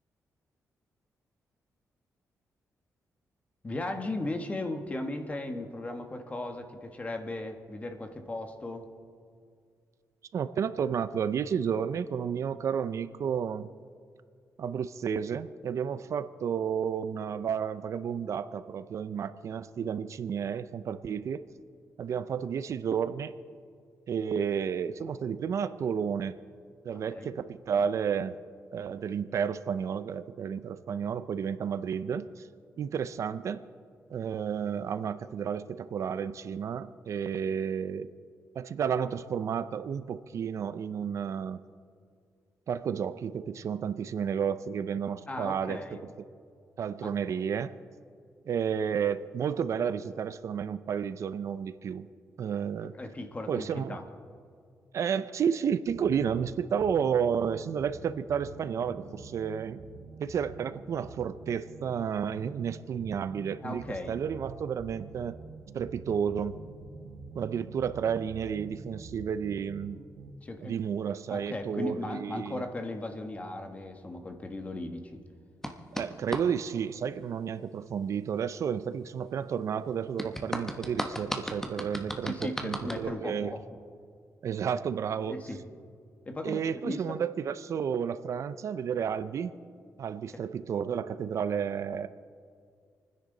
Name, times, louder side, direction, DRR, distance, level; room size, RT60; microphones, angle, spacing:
voice 1, 3.6-8.9 26.9-27.3 45.3-46.0 47.0-47.1 52.9-54.0 63.6-64.1 70.4-70.9 71.3-75.2 82.2-83.6 85.3-85.6 86.2-87.2 90.3-90.4, left 2 dB, 25° left, 5 dB, 1.4 m, -37 dB
voice 2, 10.3-13.7 14.6-21.4 22.0-23.3 24.1-26.3 26.8-28.4 28.7-32.5 32.8-33.6 34.1-38.1 38.5-41.6 42.7-45.8 46.8-47.7 48.4-52.1 52.4-52.9 53.5-54.0 54.9-59.8 60.2-65.4 65.7-66.6 67.3-70.0 70.6-72.6 75.9-83.5 84.4-85.4 86.4-89.5 90.0-92.1, right 7 dB, 60° right, 13 dB, 0.5 m, -31 dB
sound 1, 55.9-70.3, right 4 dB, 80° right, 1.5 m, -47 dB
sound 2, 75.6-76.4 80.2-83.1, equal, 5° left, 1.2 m, -35 dB
29.0 x 10.0 x 4.0 m, 2.2 s
cardioid pair, 125°, 6 cm